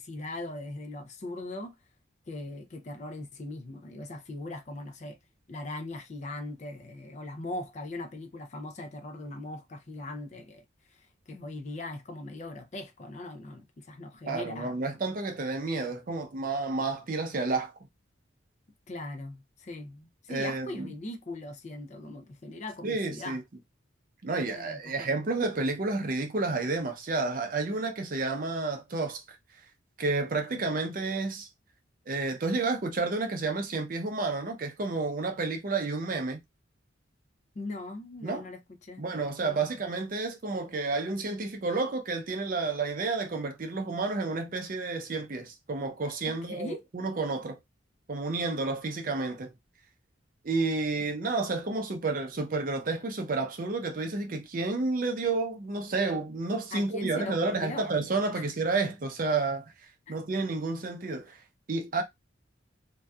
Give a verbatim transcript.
o desde lo absurdo que, que terror en sí mismo. Digo, esas figuras como, no sé, la araña gigante, eh, o la mosca. Había una película famosa de terror de una mosca gigante que, que hoy día es como medio grotesco, ¿no? No, no, quizás no Claro, no, genera. no es tanto que te dé miedo, es como más, más tira hacia el asco. Claro, sí. Sí, asco y Eh, ridículo siento, como que genera sí, comicidad. sí. No, y eh, Sí, un poco. ejemplos de películas ridículas hay demasiadas. Hay hay una que se llama Tusk, que prácticamente es... eh, tú has llegado a escuchar de una que se llama El Cien Pies Humano, ¿no? Que es como una película y un meme, No, no, no ¿no? la escuché. Bueno, o sea, básicamente es como que hay un científico loco que él tiene la, la idea de convertir los humanos en una especie de cien pies, como Ok. cosiendo uno con otro, como uniéndolos físicamente. Y nada, o sea, es como súper súper grotesco y súper absurdo que tú dices y que quién le dio, no sé, unos ¿A cinco quién se millones le de dólares a esta ocurrió? persona para que hiciera esto, o sea, no tiene ningún sentido. Y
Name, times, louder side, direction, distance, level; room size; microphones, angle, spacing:
voice 1, 0.0-1.8 2.3-5.2 5.5-14.8 18.9-23.4 24.5-25.2 37.5-39.0 39.4-39.6 46.3-46.8 51.0-51.1 56.7-57.9 58.3-58.5 60.1-60.2, left 2 dB, 40° left, 0.4 m, -40 dB
voice 2, 14.3-17.7 20.3-20.9 22.8-23.4 24.2-29.2 30.0-31.5 32.1-36.4 38.2-38.5 39.0-47.6 48.1-49.5 50.4-59.7 60.1-61.4 61.7-62.0, right 3 dB, 45° right, 0.5 m, -30 dB
2.6 x 2.2 x 2.3 m
head